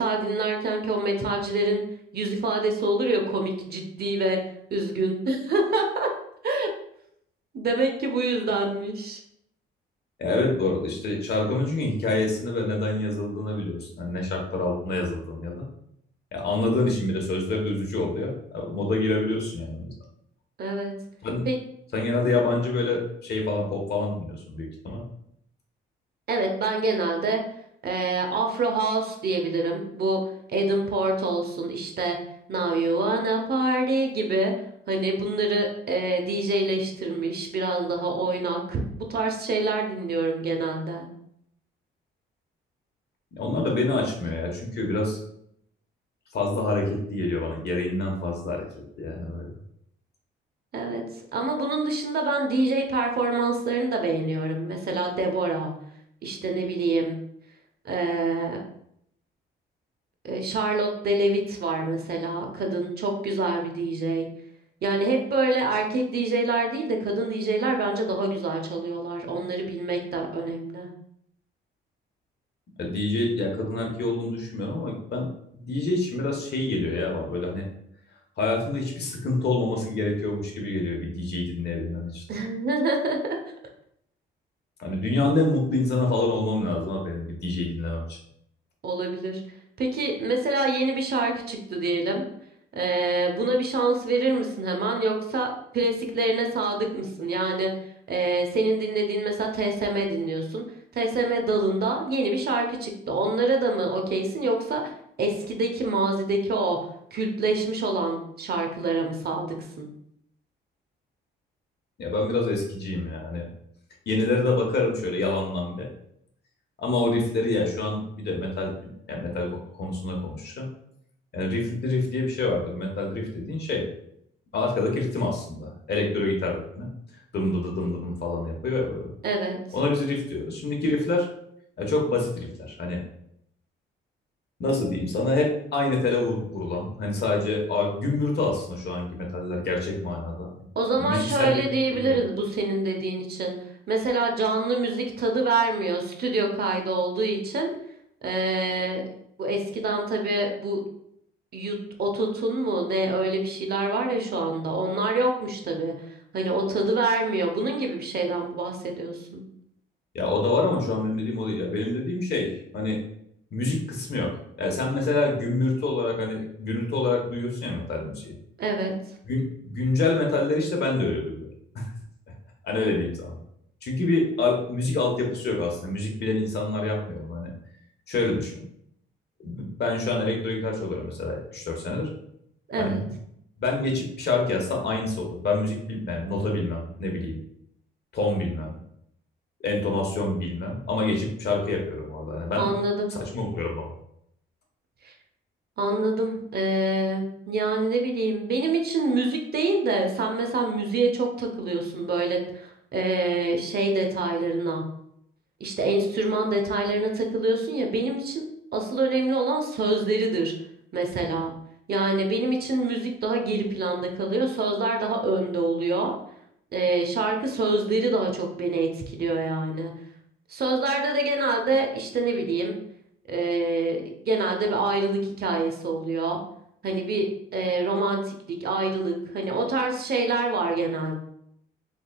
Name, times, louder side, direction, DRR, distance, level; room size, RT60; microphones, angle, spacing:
voice 1, 0.0-1.8 2.1-4.4 4.7-6.1 6.4-6.7 7.5-9.2 20.6-20.9 21.5-21.6 26.3-27.4 27.8-30.2 30.5-32.2 32.5-34.5 34.9-41.1 50.7-51.0 51.3-55.7 56.2-57.2 57.8-58.6 60.2-64.3 64.8-70.9 82.3-83.2 88.8-89.4 89.8-92.2 92.8-97.7 98.1-100.6 100.9-104.9 105.2-106.8 107.1-109.5 109.8-109.9 129.2-129.6 140.8-143.5 143.9-147.7 148.2-149.0 149.4-150.8 151.5-151.7 152.0-159.4 168.6-168.9 182.7-183.0 192.6-193.1 195.0-195.1 195.8-204.8 205.6-208.4 208.7-210.5 210.9-211.5 211.9-216.1 216.7-219.9 220.5-222.8 223.3-226.4 226.8-227.2 227.5-228.3 228.6-231.1, right 2 dB, 50° right, 3 dB, 0.8 m, -26 dB
voice 2, 10.2-15.7 16.3-19.9 21.2-21.4 21.9-25.0 43.3-45.2 46.3-48.7 49.0-49.5 72.8-75.3 75.5-77.7 78.4-82.2 84.8-88.2 112.0-113.5 114.1-115.9 116.8-118.7 119.1-119.5 119.8-120.7 121.3-123.8 124.5-126.9 127.3-129.1 129.7-131.3 131.8-133.0 134.6-140.6 141.0-142.2 160.1-163.0 163.5-164.3 164.6-168.3 169.3-171.5 171.7-171.8 172.6-173.4 173.8-177.5 178.1-178.6 179.4-182.1 182.8-183.1 183.6-187.4 188.1-188.8 189.6-192.7 193.1-193.9, left 2 dB, 55° left, 1 dB, 1.1 m, -27 dB
3.9 x 3.5 x 2.3 m, 0.71 s
cardioid pair, 90°, 20 cm